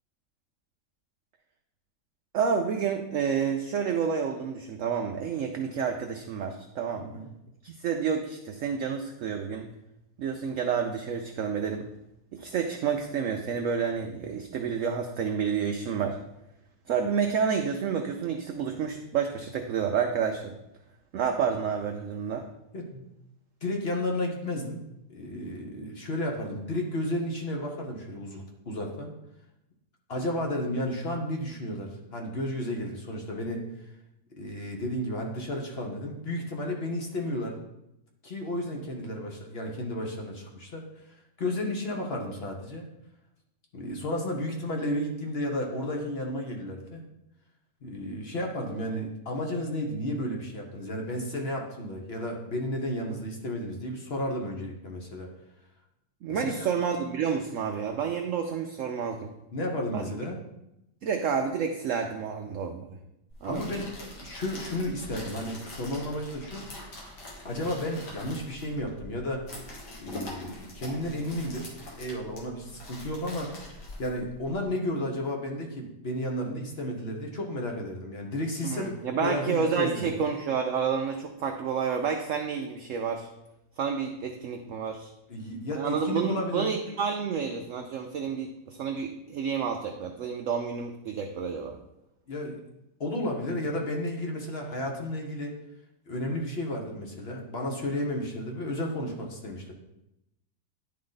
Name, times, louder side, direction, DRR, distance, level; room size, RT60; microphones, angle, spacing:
voice 1, 2.3-7.1 7.6-9.7 10.2-11.9 12.3-16.2 16.9-20.5 21.1-22.4 56.2-59.3 59.9-60.1 61.0-63.0 63.4-63.8 78.6-83.3 83.8-85.1 85.7-91.8, right 6 dB, 70° right, 4 dB, 0.8 m, -29 dB
voice 2, 7.0-7.3 22.7-23.0 23.6-24.8 25.1-29.1 30.1-33.6 34.4-37.5 38.2-40.9 41.4-42.9 43.7-47.0 47.8-55.3 56.3-56.5 59.5-60.4 63.4-66.6 67.4-69.5 70.0-71.7 72.0-73.6 74.0-80.1 85.3-86.7 92.3-92.6 93.0-95.5 96.1-99.7, left 1 dB, 45° left, 1 dB, 1.0 m, -32 dB
sound 1, 63.3-74.7, left 1 dB, 75° left, 2.2 m, -44 dB
10.0 x 3.8 x 3.9 m, 0.88 s
omnidirectional pair, 1.8 m